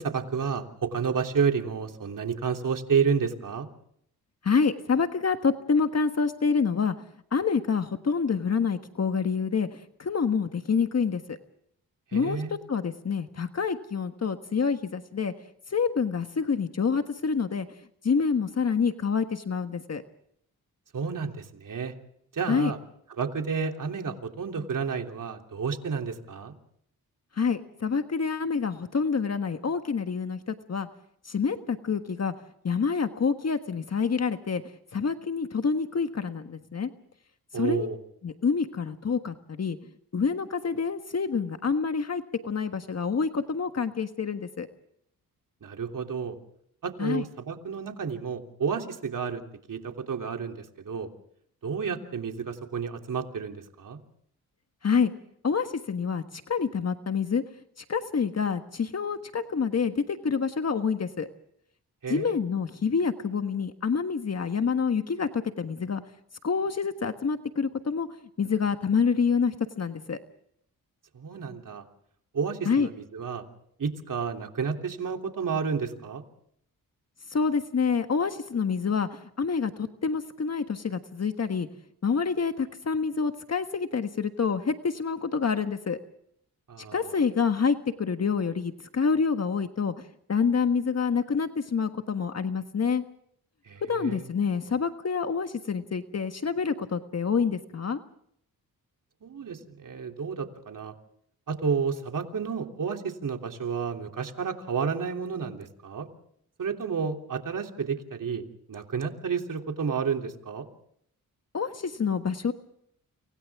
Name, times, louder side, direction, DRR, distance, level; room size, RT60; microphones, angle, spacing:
voice 1, 0.0-3.7 12.1-12.6 20.9-21.9 22.3-22.8 23.2-26.5 37.5-38.0 45.6-46.4 46.8-49.4 49.7-51.1 51.6-54.0 62.0-62.3 71.1-71.8 72.3-73.4 73.8-76.2 86.7-87.2 93.6-94.3 99.2-100.9 101.5-106.1 106.6-110.7, right 6 dB, 60° right, 3 dB, 3.3 m, -31 dB
voice 2, 4.4-6.9 7.3-9.7 10.0-11.4 12.1-12.4 12.7-15.3 15.7-17.7 18.0-20.0 22.5-22.7 27.4-30.9 31.2-32.3 32.6-34.6 34.9-36.9 37.5-37.9 38.2-39.8 40.1-44.7 47.0-47.2 54.8-55.1 55.4-57.4 57.9-61.3 62.1-66.0 66.4-68.1 68.4-70.2 72.6-72.9 77.3-81.7 82.0-86.0 86.9-89.9 90.3-93.0 93.9-98.0 111.5-112.5, left 5 dB, 45° left, 8 dB, 1.5 m, -27 dB
29.5 x 25.5 x 3.6 m, 0.68 s
cardioid pair, 80°, 37 cm